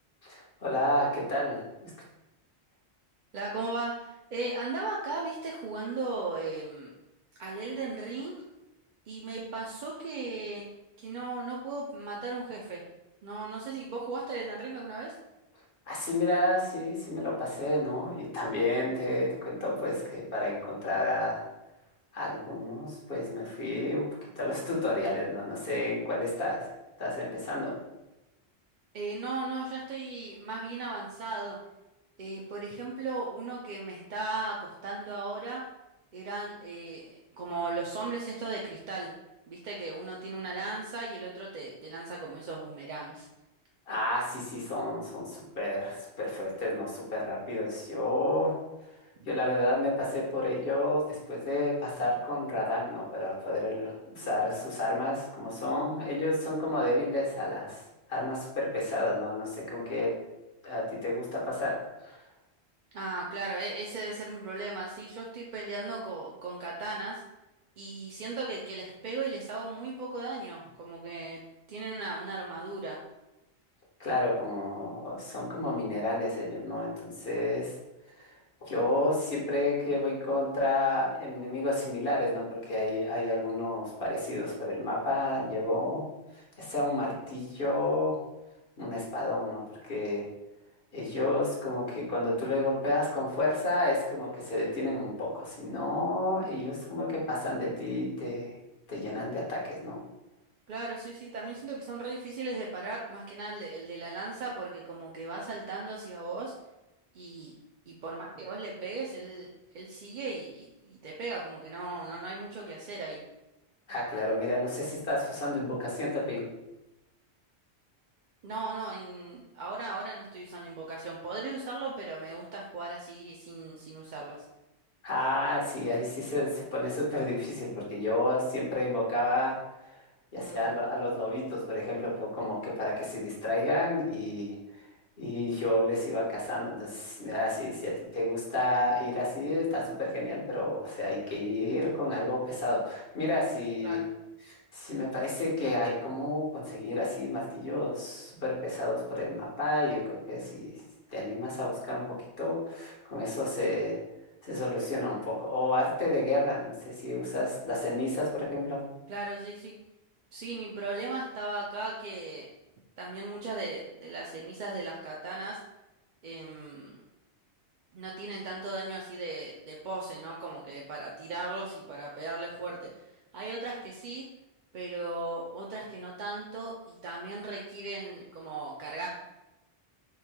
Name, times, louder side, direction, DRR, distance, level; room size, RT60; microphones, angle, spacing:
voice 1, 0.2-1.9 15.9-21.4 22.1-24.0 24.4-26.7 27.0-27.7 43.9-48.5 49.2-57.8 58.1-60.1 60.6-62.3 74.0-77.7 78.1-78.3 78.6-86.1 86.3-88.1 88.8-90.3 90.9-98.5 98.9-100.0 113.9-116.4 125.0-129.5 129.9-130.0 130.3-134.5 135.2-144.1 144.4-150.7 151.1-152.0 152.4-154.0 154.4-158.8, left 1 dB, 55° left, -4 dB, 1.5 m, -30 dB
voice 2, 3.3-6.9 7.4-8.4 9.1-10.7 11.0-12.8 13.2-15.1 28.9-31.6 32.2-35.6 36.1-39.1 39.5-43.3 49.2-49.3 54.2-54.4 62.9-67.2 67.8-71.4 71.7-73.0 100.7-106.5 107.1-107.5 107.9-113.2 118.4-124.4 130.4-130.8 143.8-144.1 159.1-159.7 160.3-162.5 163.0-165.6 166.2-167.0 167.9-174.2 174.7-179.1, right 3 dB, 50° right, -3 dB, 0.6 m, -37 dB
6.5 x 3.1 x 2.2 m, 0.97 s
omnidirectional pair, 1.1 m